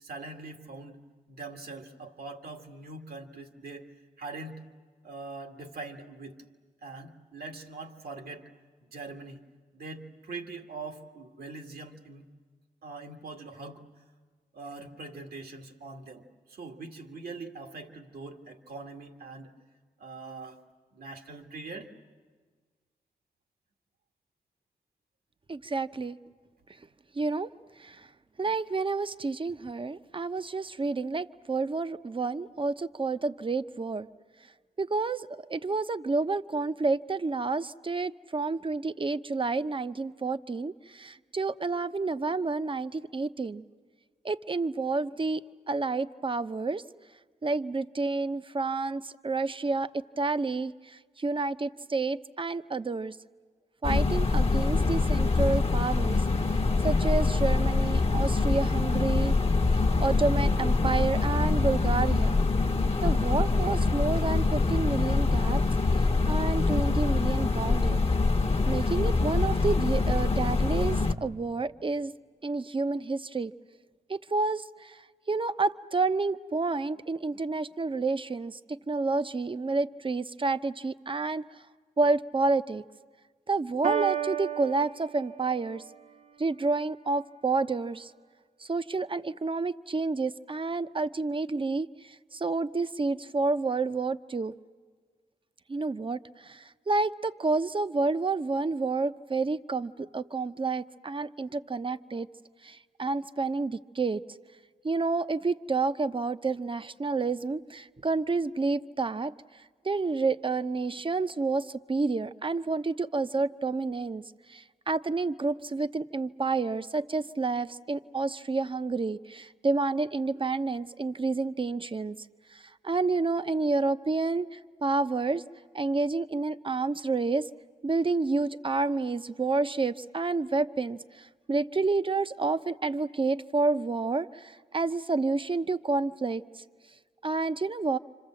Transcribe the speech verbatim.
suddenly found themselves a part of new countries they hadn't uh, defined with. And let's not forget Germany. Their Treaty of Belgium im- uh, imposed hug uh, representations on them, so which really affected their economy and uh, national period. Exactly. You know, like when I was teaching her, I was just reading like World War One, also called the Great War, because it was a global conflict that lasted from twenty-eighth of July nineteen fourteen to eleventh of November nineteen eighteen. It involved the Allied powers like Britain, France, Russia, Italy, United States, and others fighting against the Central Powers such as Germany, Austria Hungary, Ottoman Empire, and Bulgaria. The war caused more than fifteen million deaths and twenty million wounded, making it one of the de- uh, deadliest war is in human history. It was, you know, a turning point in international relations, technology, military strategy, and world politics. The war led to the collapse of empires, redrawing of borders, social and economic changes, and ultimately sowed the seeds for World War Two. You know what? Like the causes of World War One were very compl- uh, complex and interconnected and spanning decades. You know, if we talk about their nationalism, countries believed that their re- uh, nations was superior and wanted to assert dominance. Ethnic groups within empires, such as Slavs in Austria Hungary, demanded independence, increasing tensions. And you know, in European powers engaging in an arms race, building huge armies, warships, and weapons, military leaders often advocate for war as a solution to conflicts. And you know what?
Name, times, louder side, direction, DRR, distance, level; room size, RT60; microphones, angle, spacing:
voice 1, 0.0-1.0 1.3-3.9 4.2-4.6 5.0-6.4 6.8-8.5 8.8-9.4 9.7-12.2 12.8-13.8 14.5-19.5 20.0-20.6 20.9-21.9, right 3 dB, 75° right, 3 dB, 2.0 m, -42 dB
voice 2, 25.5-26.2 27.2-27.5 27.8-28.1 28.4-34.1 34.8-43.6 44.2-46.8 47.4-53.2 53.8-56.2 56.8-59.4 60.0-62.4 63.0-65.6 66.0-68.0 68.7-72.1 72.4-73.5 74.1-75.0 75.3-81.5 82.0-82.8 83.5-85.8 86.4-88.1 88.6-94.5 95.7-102.3 102.6-104.2 104.8-109.3 109.8-114.2 114.5-122.2 122.5-125.4 125.7-127.5 127.8-136.6 137.2-138.0, right 3 dB, 35° right, 11 dB, 0.8 m, -29 dB
sound 1, 53.8-71.1, left 3 dB, 40° left, 1.1 m, -25 dB
Piano, 83.8-85.8, right 9 dB, 60° right, 1.1 m, -32 dB
28.5 x 26.0 x 7.7 m, 1.5 s
cardioid pair, 50°, 16 cm